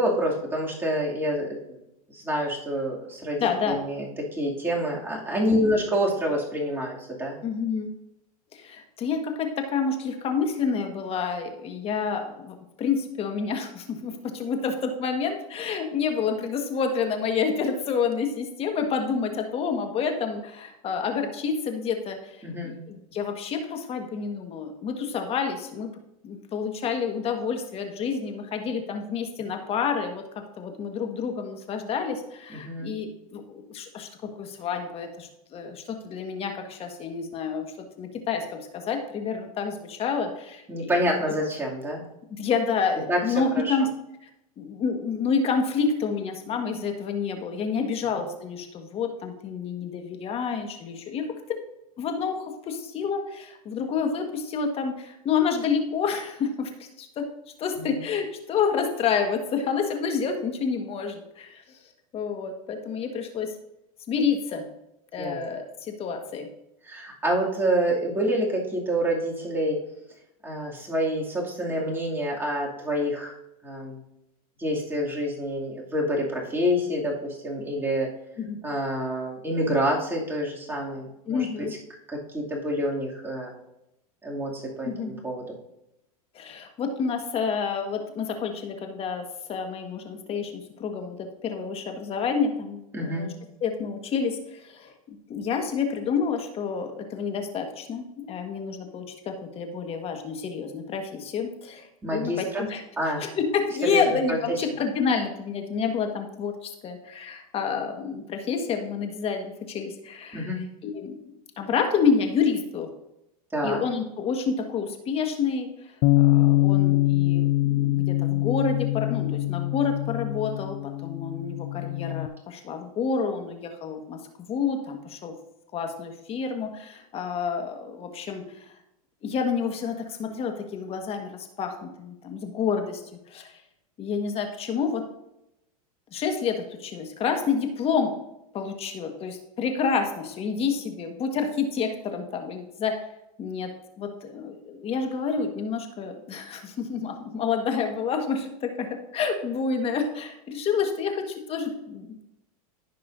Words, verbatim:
Вопрос, потому что я, э, знаю, что с Да, да. родителями такие темы, а они немножко остро воспринимаются, да? Мгм. Да я какая-то такая, может, легкомысленная была. Я, в в принципе, у меня почему-то в тот момент не было предусмотрено моей операционной системой подумать о том, об этом, а, огорчиться где-то. Мгм. И я вообще про свадьбу не думала. Мы тусовались, мы п получали удовольствие от жизни, мы ходили там вместе на пары, вот как-то вот мы друг другом наслаждались. Мгм. И, ну, ш а что какое свадьба? Это что что-то для меня, как щас, я не знаю, что-то на китайском сказать, примерно так звучало. Непонятно И зачем, да? я, И да, так всё но и там хорошо. н но и конфликта у меня с мамой из-за этого не было. Я не Мгм. обижалась на неё, что вот там ты мне не доверяешь или ещё. Я как-то в одно ухо впустила, в другое выпустила там. Ну, она ж далеко. Что что стр Мгм. что расстраиваться? Она всё равно сделать ничего не может. Вот. Поэтому ей пришлось смириться, Ясно. э, с ситуацией. А вот, э, были ли какие-то у родителей, а, свои собственные мнения о твоих, ам, действиях в жизни, в выборе профессии, допустим, или, Мгм. а, эмиграции той же самой? Может быть, Мгм. к какие-то были у них, э, эмоции по этому Мгм. поводу? Вот у нас, э, вот мы закончили когда с моим уже настоящим супругом вот это первое высшее образование, там, э, Мгм. шесть лет мы учились. Я себе придумала, что этого недостаточно. Э, мне нужно получить какую-то более важную, серьезную профессию. Нужно пойти Магистра? А, Нет, да серьезную не вообще профессию. кардинально поменять. У меня была там творческая, ам, профессия, мы на дизайнеров учились. Мгм. И, а брат у меня юрист был. И Так. он очень такой успешный. А, он и где-то в городе пора ну, то есть на город поработал, потом он у него карьера пошла в гору, он уехал в Москву, там пошел в классную фирму. А, в общем, я на него всегда так смотрела такими глазами распахнутыми, там, с гордостью. И я не знаю почему, вот шесть лет отучилась, красный диплом получила, то есть прекрасно всё, иди себе, будь архитектором там или дизай Нет, вот, э, я ж говорю, немножко мо молодая была, может, такая буйная. Решила, что я хочу тоже, м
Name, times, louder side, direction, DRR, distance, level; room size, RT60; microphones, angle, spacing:
voice 1, 0.0-1.8 2.1-7.4 22.4-22.7 32.5-32.9 40.7-42.0 43.1-43.2 43.5-43.8 57.8-57.9 65.2-65.4 66.8-69.8 70.4-73.4 73.6-74.0 74.6-78.1 78.6-81.5 82.1-83.5 84.2-85.4 92.9-93.3 102.0-102.6 103.0-103.2 103.8-104.0 104.3-104.6 110.3-110.6 113.5-113.8, equal, 10° right, -3 dB, 2.5 m, -27 dB
voice 2, 3.4-3.8 5.4-5.7 7.4-7.9 8.5-25.9 26.2-30.2 30.6-34.1 34.4-37.7 38.0-40.9 42.3-43.9 44.6-51.6 52.0-57.2 57.6-61.6 62.1-63.5 64.1-64.6 65.1-66.5 78.4-78.6 81.3-81.7 84.8-85.1 86.3-93.3 93.6-102.8 103.2-110.5 110.8-111.2 111.6-112.9 113.6-115.7 116.2-120.8 121.0-125.3 125.7-128.4 129.2-133.0 133.3-133.6 134.0-135.0 136.1-138.1 138.5-142.9 143.4-143.7 144.0-152.2, left 5 dB, 30° left, 4 dB, 1.5 m, -29 dB
Bass guitar, 116.0-122.3, left 17 dB, 50° left, 0.5 m, -23 dB
14.5 x 5.4 x 2.6 m, 0.85 s
hypercardioid pair, 120°, 19 cm